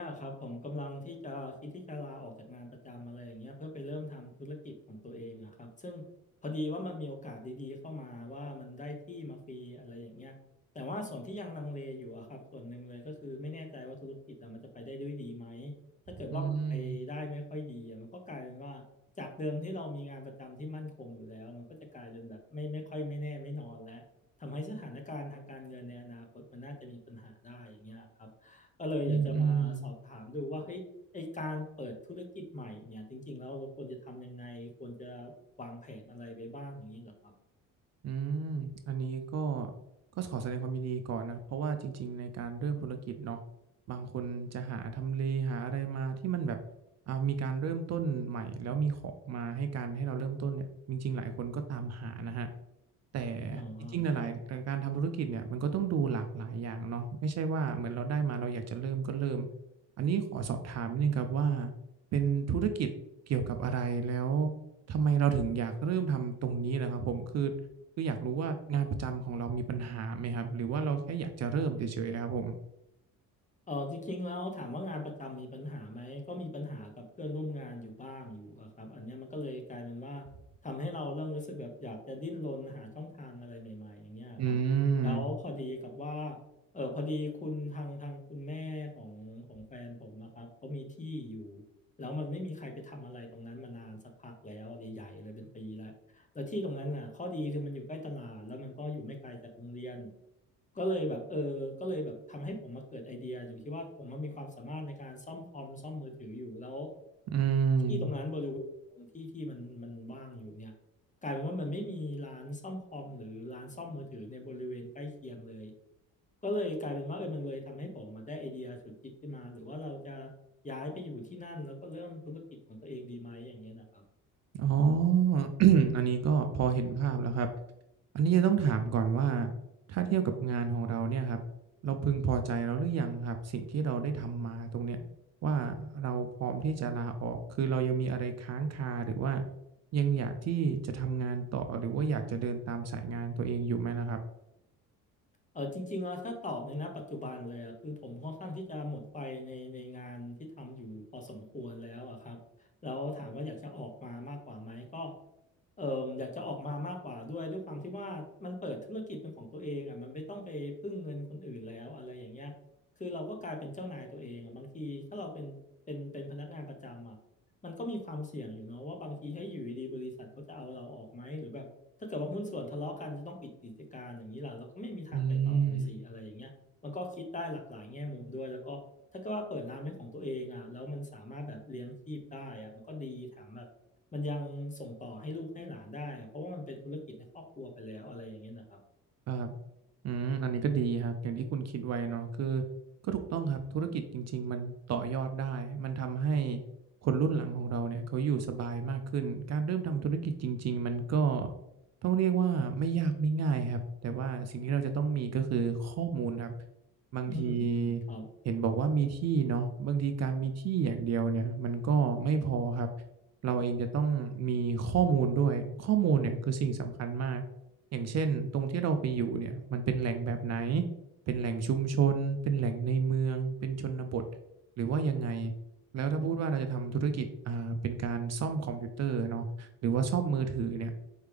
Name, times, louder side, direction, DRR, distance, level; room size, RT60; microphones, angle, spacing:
voice 1, 0.0-6.0 6.4-10.3 10.7-15.7 16.1-18.8 19.2-24.0 24.4-30.8 31.1-35.3 35.6-37.3 53.5-54.3 73.7-80.3 80.6-84.6 85.0-86.4 86.7-91.6 92.0-100.1 100.7-106.9 107.9-108.6 108.9-110.7 111.2-115.7 116.4-120.3 120.6-122.4 122.7-124.0 145.5-155.1 155.8-162.5 163.0-165.6 165.9-167.2 167.6-171.7 172.0-176.5 176.8-178.8 179.1-183.7 184.1-188.8 207.3-208.3, left 1 dB, 20° left, 4 dB, 0.9 m, -40 dB
voice 2, 16.3-17.0 29.1-29.8 38.0-39.7 40.2-43.4 43.9-46.6 47.1-52.5 53.1-53.6 53.9-59.5 60.0-61.7 62.1-62.9 63.3-64.5 64.9-67.5 68.0-72.5 84.4-85.2 107.3-108.1 124.5-127.5 128.1-129.5 129.9-131.4 131.8-135.0 135.4-139.4 139.9-144.2 175.1-175.9 189.3-189.5 190.0-192.6 193.0-196.6 197.0-201.5 202.0-206.6 207.1-208.0 208.5-212.9 213.4-217.4 217.9-220.8 221.3-224.2 224.8-225.5 225.9-230.9, right 6 dB, 45° right, 7 dB, 0.5 m, -30 dB
4.4 x 3.3 x 3.3 m, 0.85 s
cardioid pair, 90°, 35 cm